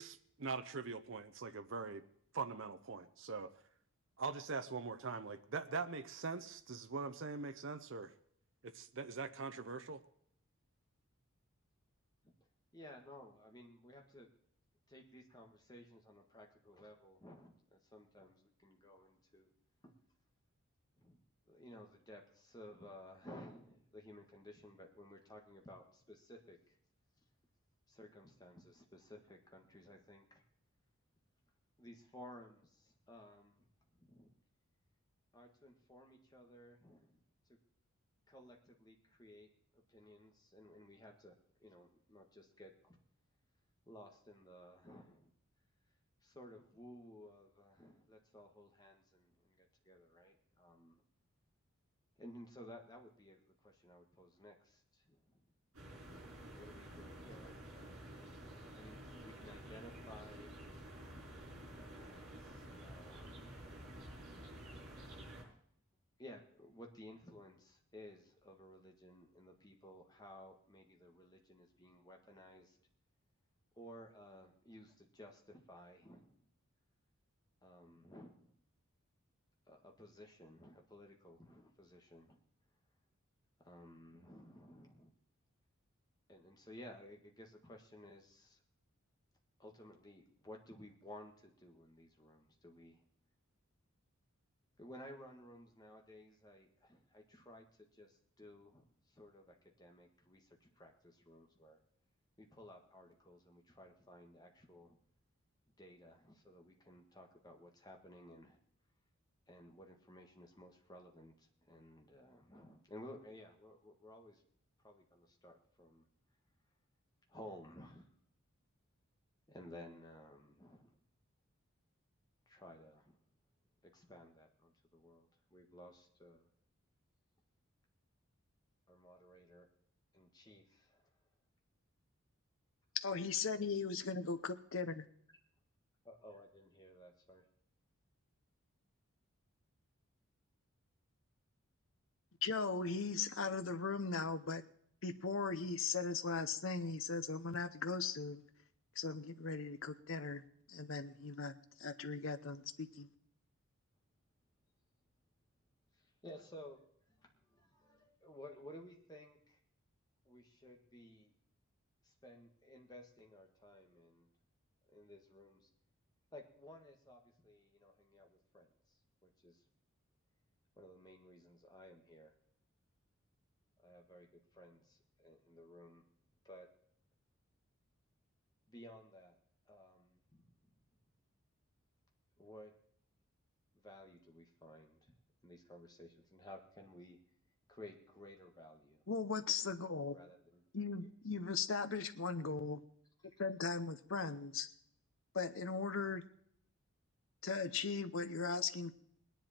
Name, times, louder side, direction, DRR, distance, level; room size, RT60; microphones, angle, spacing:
voice 1, 0.0-2.0 2.3-3.5 4.2-8.1 8.6-10.0, right 4 dB, 60° right, 10 dB, 0.7 m, -42 dB
voice 2, 12.7-14.3 14.9-19.5 19.8-19.9 21.0-21.2 21.5-26.6 27.9-30.4 31.8-33.6 34.0-34.3 35.3-37.2 38.3-41.3 41.6-42.7 43.9-45.3 46.2-51.0 52.2-55.2 56.5-58.5 58.7-60.5 61.8-63.6 65.4-65.5 66.2-72.8 73.8-76.4 77.6-78.5 79.7-82.4 83.6-85.1 86.3-88.6 89.6-93.0 94.8-97.6 97.9-98.9 99.1-101.8 102.4-105.0 105.8-108.6 109.5-111.3 111.7-114.4 114.8-116.0 117.3-118.1 119.5-120.9 122.5-123.2 123.8-126.5 128.9-129.7 130.1-131.0 136.1-137.4 156.2-156.8 157.2-159.6 160.3-161.3 162.2-164.3 164.9-165.6 166.3-168.7 169.2-169.5 170.8-172.3 173.8-176.0 176.5-176.7 178.7-179.4 179.7-180.4 182.4-182.7 183.8-185.0 185.4-187.2 187.7-189.0 190.1-190.6, left 1 dB, 20° left, 2 dB, 1.6 m, -56 dB
sound 1, 55.7-65.4, right 1 dB, 80° right, 5.1 m, -51 dB
voice 3, 133.0-134.9 142.4-144.6 145.0-148.4 149.0-150.4 150.7-151.5 151.8-153.1 189.1-190.2 190.7-192.8 193.4-194.7 195.3-196.2 197.4-199.0, left 5 dB, 65° left, 11 dB, 0.8 m, -38 dB
20.0 x 10.5 x 4.4 m, 0.66 s
head